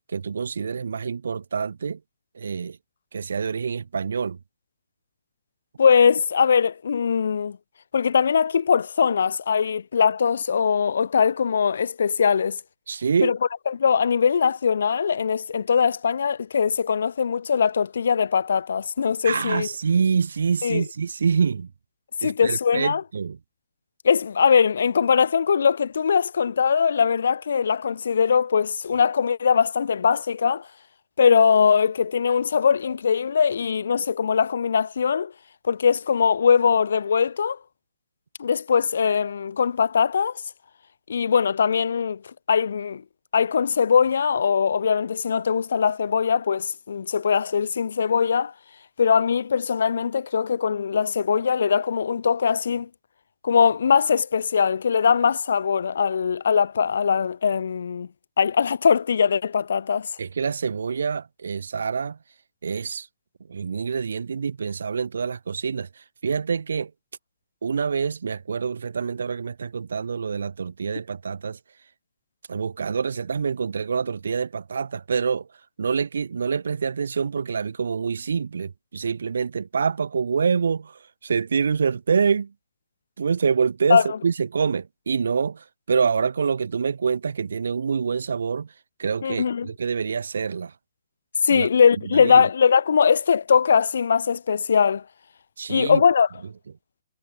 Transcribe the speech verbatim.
que tú consideres más importante eh, que sea de origen español. Pues, a ver, mm, porque también aquí por zonas hay platos o, o tal como especiales. Pero, Sí, por ejemplo, a nivel nacional, en, es- en toda España, que se conoce mucho la tortilla de patatas. No sé ah, si, sí, sí, sí, si, sí, sí. si Es te suena. perfecto. Es, a ver, en comparación con lo que tú me has contado, la verdad que la considero pues una comida bastante básica, pero que tiene un sabor increíble y no sé, como la combinación, porque es como huevo revuelto, después em, con patatas y bueno, también hay, hay con cebolla o obviamente si no te gusta la cebolla, pues mm, se puede hacer sin cebolla, pero a mí personalmente creo que con la cebolla le da como un toque así como más especial, que le da más sabor al- a la, pa- a la, em, ay, a la tortilla de patatas. Es que la cebolla, eh, Sara, es un ingrediente indispensable en todas las cocinas. Fíjate que una vez, me acuerdo perfectamente ahora que me estás contando lo de la tortilla de patatas, buscando recetas me encontré con la tortilla de patatas, pero no le, qui- no le presté atención porque la vi como muy simple. Simplemente papa con huevo, se tira un sartén, pues se voltea, se y Claro. se come. Y no, pero ahora con lo que tú me cuentas que tiene un muy buen sabor, creo que, Ujú. creo que debería hacerla. Una Sí, le, le da, maravilla. le da como este toque así más especial. Y, o Sí, bueno, perfecto.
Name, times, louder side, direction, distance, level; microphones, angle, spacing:
voice 1, 0.1-2.0 2.3-2.8 3.1-4.4 12.9-13.3 19.2-21.7 22.2-23.4 60.2-62.2 62.6-63.1 63.5-66.9 67.6-71.6 72.5-75.5 75.8-82.5 83.2-88.7 89.0-90.7 91.5-91.7 92.1-92.5 95.6-96.0, right 6 dB, 80° right, 2.1 m, -26 dB
voice 2, 5.8-7.6 7.9-12.6 13.2-13.4 13.7-19.7 20.6-20.8 22.2-23.0 24.0-30.7 31.2-35.3 35.6-37.6 38.4-40.4 41.1-42.2 42.5-43.0 43.3-48.5 49.0-52.9 53.4-58.1 58.4-60.1 83.9-84.2 89.2-89.7 91.4-95.0 95.7-96.3, left 6 dB, 65° left, 1.4 m, -21 dB
hypercardioid pair, 175°, 0 cm